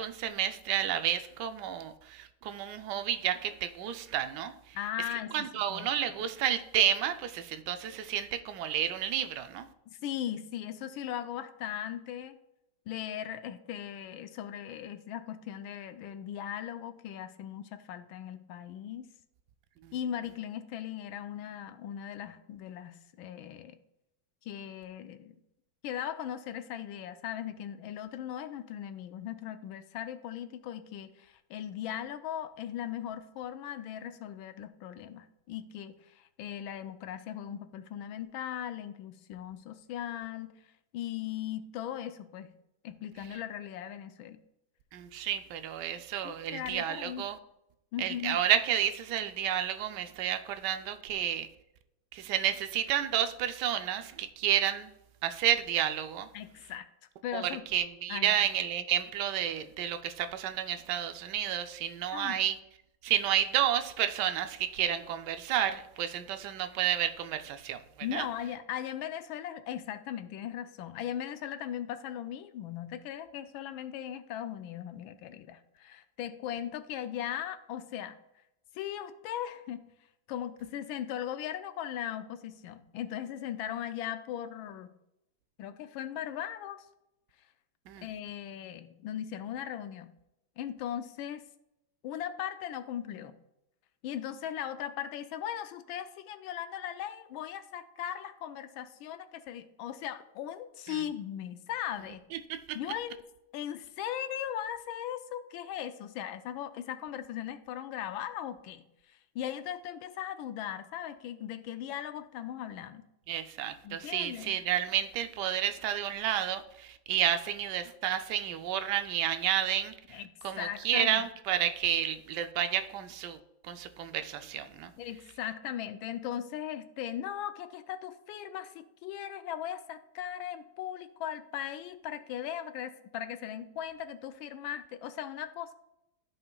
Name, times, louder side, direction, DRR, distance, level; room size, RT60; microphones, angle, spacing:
voice 1, 0.0-4.5 5.3-9.7 44.9-47.4 48.0-51.5 52.1-54.9 55.2-56.3 57.3-62.6 63.0-67.8 68.1-68.2 87.9-88.0 100.9-101.0 102.5-102.6 113.3-123.4 123.6-124.9, right 10 dB, 70° right, 9 dB, 1.1 m, -31 dB
voice 2, 4.7-5.9 9.9-12.4 12.9-19.1 19.9-23.8 24.4-25.4 25.8-40.6 40.9-42.5 42.8-44.4 46.2-47.3 47.9-48.4 56.3-56.8 57.2-57.7 58.1-58.4 62.1-62.4 68.0-78.2 78.7-79.8 80.3-84.9 85.6-86.8 88.0-90.1 90.6-91.4 92.0-93.3 94.0-102.2 102.7-103.2 103.5-108.9 109.3-113.1 113.8-114.5 120.1-121.2 125.0-135.7, left 10 dB, 85° left, 10 dB, 1.4 m, -38 dB
13.5 x 5.5 x 2.3 m, 0.86 s
omnidirectional pair, 2.2 m